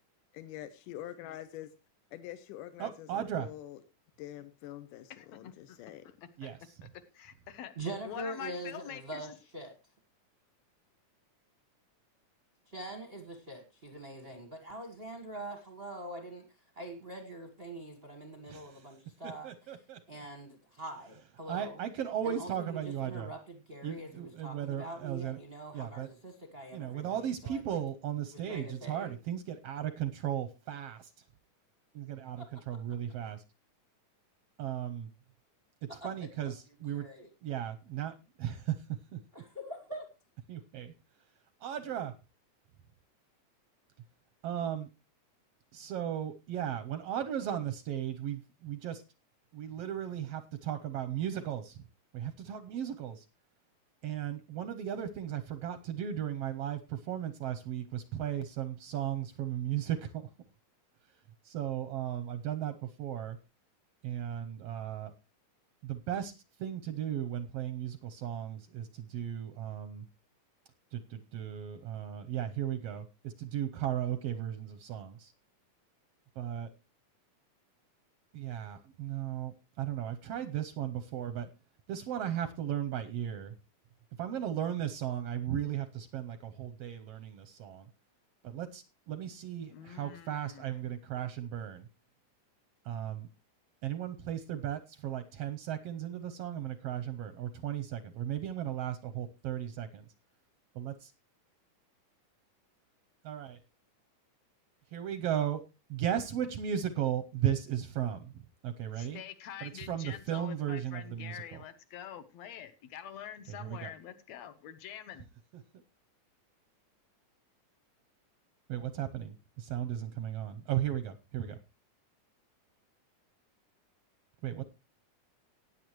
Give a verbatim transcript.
and yet she organizes, and yet she organizes oh, the whole damn film festival. I'm just saying. Yes. Jennifer what are my is filmmakers? The shit. Jen is the shit. She's amazing. But Alexandra, hello. I didn't. I read your thingies, but I'm in the middle of a bunch of stuff. And hi, hello. I, I can always talk about you, Audra. Interrupted Gary you, as he was talking whether, about me, and you know yeah, how narcissistic I am. You know, with all these people on the stage, it's hard. Things get out of control fast. Things get out of control really fast. Um, it's funny because we were, yeah, not. Anyway, Audra. Um. So yeah, when Audra's on the stage, we we just we literally have to talk about musicals. We have to talk musicals. And one of the other things I forgot to do during my live performance last week was play some songs from a musical. So um, I've done that before, and uh, the best thing to do when playing musical songs is to do. Um, do, do, do, uh, yeah, here we go. Is to do karaoke versions of songs. But yeah, no, I don't know. I've tried this one before, but this one I have to learn by ear. If I'm going to learn this song, I really have to spend like a whole day learning this song. But let's let me see how fast I'm going to crash and burn. Um, anyone place their bets for like ten seconds into the song? I'm going to crash and burn, or twenty seconds, or maybe I'm going to last a whole thirty seconds. But let's. All right. Here we go. Guess which musical this is from. Okay, ready? Stay kind but it's from and the film version of the Gary. Musical. Let's go. Play it. You got to learn okay, somewhere. Go. Let's go. We're jamming. Wait, what's happening? The sound isn't coming on. Oh, here we go. Here we go. Wait, what?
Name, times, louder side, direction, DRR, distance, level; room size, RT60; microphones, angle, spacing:
voice 1, 0.3-1.7 2.1-3.8 4.2-6.1, left 12 dB, 90° left, 11 dB, 2.3 m, -45 dB
voice 2, 2.8-3.5 6.4-6.6 18.5-18.8 19.2-20.2 21.5-23.3 23.8-25.4 25.7-26.1 26.7-31.1 31.9-33.4 34.6-35.1 36.0-37.1 37.4-38.7 39.1-39.2 40.5-40.9 41.6-42.1 44.4-44.9 45.7-49.0 49.5-51.8 52.1-53.2 54.0-60.3 61.4-63.4 64.0-65.1 65.8-66.3 66.6-70.0 70.9-75.3 76.4-76.7 78.3-81.5 81.9-83.5 84.2-87.9 88.4-91.9 92.8-93.3 93.8-100.0 100.7-101.1 103.2-103.6 104.9-105.6 105.9-109.2 109.6-111.6 113.5-113.9 118.7-121.6 124.4-124.6, right 10 dB, 75° right, 10 dB, 1.4 m, -36 dB
voice 3, 5.1-5.8 6.4-6.5 7.1-7.7 8.0-9.3 89.7-90.9 108.9-115.3, left 10 dB, 65° left, 10 dB, 1.9 m, -46 dB
voice 4, 7.8-9.7 12.7-16.5 16.8-19.5 20.1-21.8 22.2-27.8 28.3-29.1 32.4-32.5 35.9-36.1 36.4-36.5 36.9-37.3 39.3-40.1, right 1 dB, 40° right, 3 dB, 0.8 m, -44 dB
17.0 x 9.6 x 3.1 m, 0.28 s
omnidirectional pair, 3.7 m